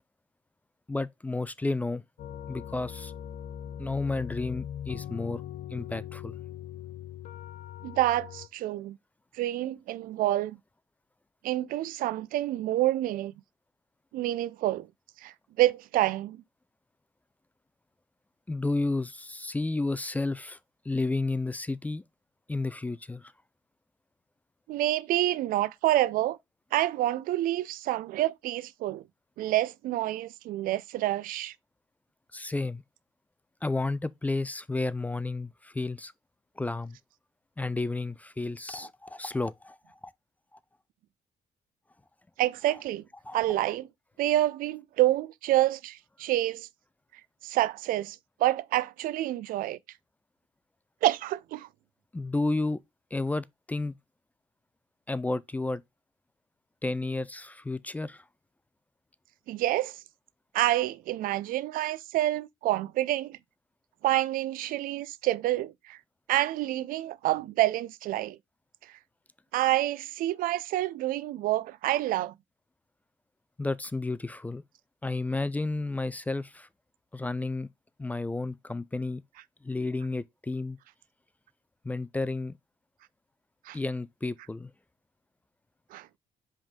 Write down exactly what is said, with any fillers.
But mostly no, because now my dream is more impactful. That's true. Dream evolve into something more meaning, meaningful with time. Do you see yourself living in the city in the future? Maybe not forever. I want to live somewhere peaceful, less noise, less rush. Same. I want a place where morning feels calm and evening feels slow. Exactly. A life where we don't just chase success but actually enjoy it. Do you ever think about your ten years future? Yes, I imagine myself confident, financially stable, and living a balanced life. I see myself doing work I love. That's beautiful. I imagine myself running my own company, leading a team, mentoring young people.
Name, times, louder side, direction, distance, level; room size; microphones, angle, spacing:
voice 1, 0.9-2.0 2.5-3.1 3.8-5.4 5.7-6.4 18.5-20.6 20.9-22.0 22.5-23.3 32.3-32.8 33.6-36.1 36.6-37.0 37.6-40.1 43.2-43.4 52.1-52.8 53.1-53.9 55.1-55.8 56.8-58.2 73.6-74.6 75.0-76.7 77.1-77.7 78.0-79.2 79.6-80.8 81.8-82.6 83.7-84.7, left 2 dB, 10° left, 0.3 m, -31 dB
sound 1, 2.2-8.5, left 10 dB, 60° left, 0.6 m, -40 dB
voice 2, 7.8-9.0 9.4-10.6 11.4-13.3 14.1-14.9 15.2-16.4 24.7-26.4 26.7-29.0 29.4-31.5 42.4-43.0 43.3-43.9 44.2-46.7 47.4-49.8 51.0-51.7 59.5-60.0 60.5-63.4 64.0-66.0 66.3-68.4 69.5-72.3 83.7-83.8 85.9-86.1, right 15 dB, 80° right, 0.5 m, -28 dB
5.1 x 3.7 x 5.0 m
cardioid pair, 115°, 14 cm